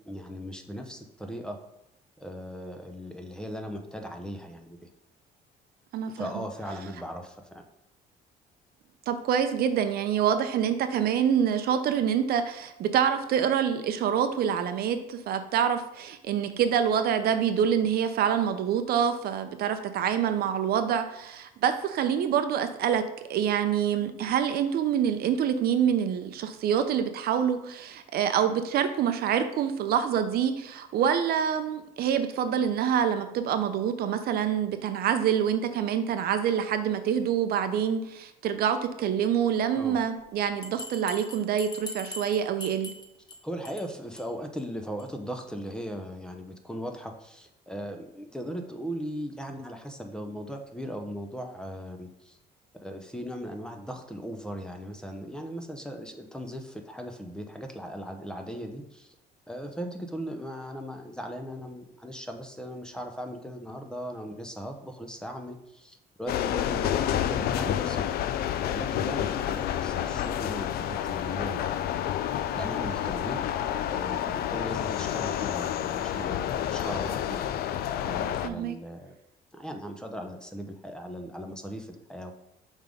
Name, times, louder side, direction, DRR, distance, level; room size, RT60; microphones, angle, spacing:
voice 1, 0.0-1.6 2.2-4.9 6.1-7.6 39.7-40.0 43.4-52.4 52.7-59.1 59.5-71.6 72.5-79.1 79.5-82.4, equal, 5° left, 4 dB, 0.7 m, -38 dB
voice 2, 5.9-6.3 9.1-23.0 23.3-42.9 78.4-78.7, right 8 dB, 65° right, 9 dB, 0.6 m, -26 dB
Bell, 40.6-43.4 43.6-43.9 44.2-44.3 44.6-44.7 45.0-45.1, left 2 dB, 25° left, 1.1 m, -40 dB
sound 1, 66.3-78.5, left 10 dB, 65° left, 0.4 m, -29 dB
5.7 x 3.6 x 5.1 m, 0.85 s
cardioid pair, 110°, 17 cm